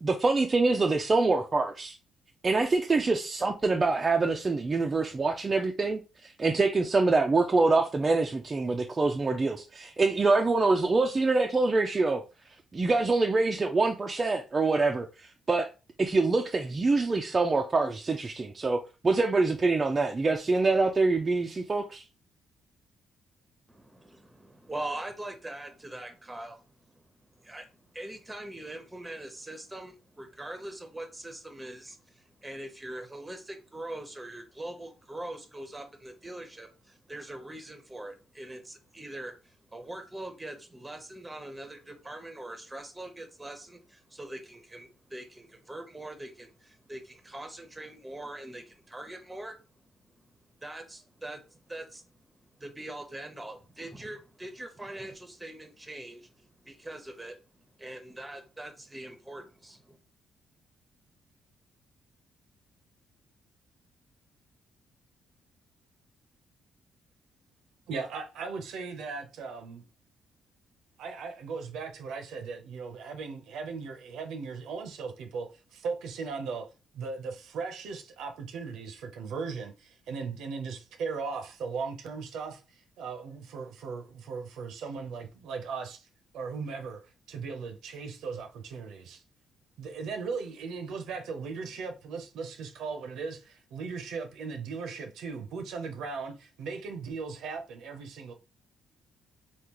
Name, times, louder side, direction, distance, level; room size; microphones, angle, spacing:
voice 1, 0.0-2.0 2.4-12.2 12.7-15.7 16.0-18.8 19.0-22.0, right 3 dB, 30° right, 0.4 m, -25 dB
voice 2, 23.7-26.7 27.4-49.6 50.6-52.0 52.6-57.4 57.8-60.0, right 1 dB, 10° right, 0.8 m, -42 dB
voice 3, 67.9-69.9 71.0-76.7 76.9-86.1 86.3-89.2 89.8-98.3, right 5 dB, 80° right, 0.6 m, -38 dB
3.6 x 2.3 x 3.0 m
cardioid pair, 90°, 0 cm